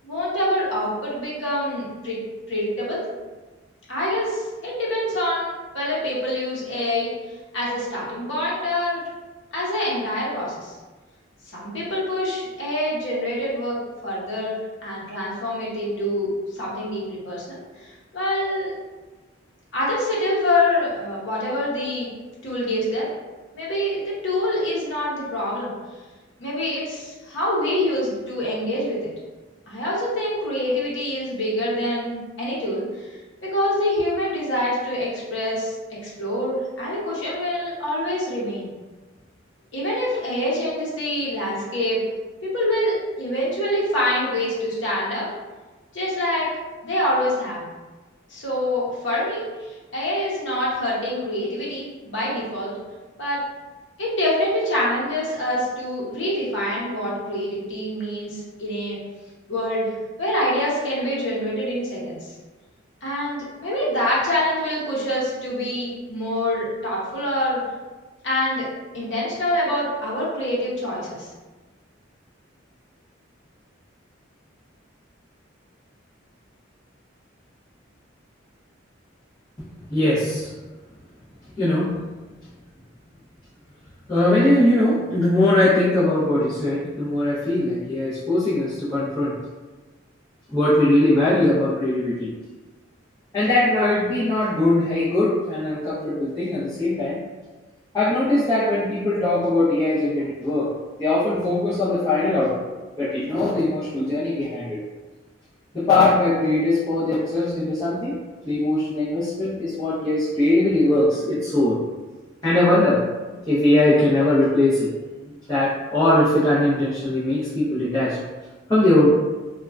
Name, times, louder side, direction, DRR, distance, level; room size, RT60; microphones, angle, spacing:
voice 1, 0.0-2.2 2.5-3.0 3.9-7.1 7.5-9.0 9.5-10.7 11.5-13.8 14.0-18.7 19.7-22.1 22.4-23.1 23.5-25.7 26.4-29.1 29.7-35.7 36.0-38.7 39.7-42.0 42.4-45.3 45.9-46.5 46.8-47.6 48.3-52.7 53.2-53.4 54.0-59.0 59.5-59.9 60.2-62.3 63.0-67.6 68.2-68.7 68.9-71.3, left 1 dB, 65° left, -6 dB, 1.0 m, -25 dB
voice 2, 79.9-80.5 81.6-82.0 84.1-89.4 90.5-92.3 93.3-97.2 97.9-100.7 101.0-102.7 103.0-104.8 105.7-108.2 108.4-111.8 112.4-113.0 113.5-114.9 115.5-118.2 118.7-119.1, left 1 dB, 20° left, -13 dB, 0.8 m, -20 dB
3.6 x 2.3 x 2.3 m, 1.2 s
head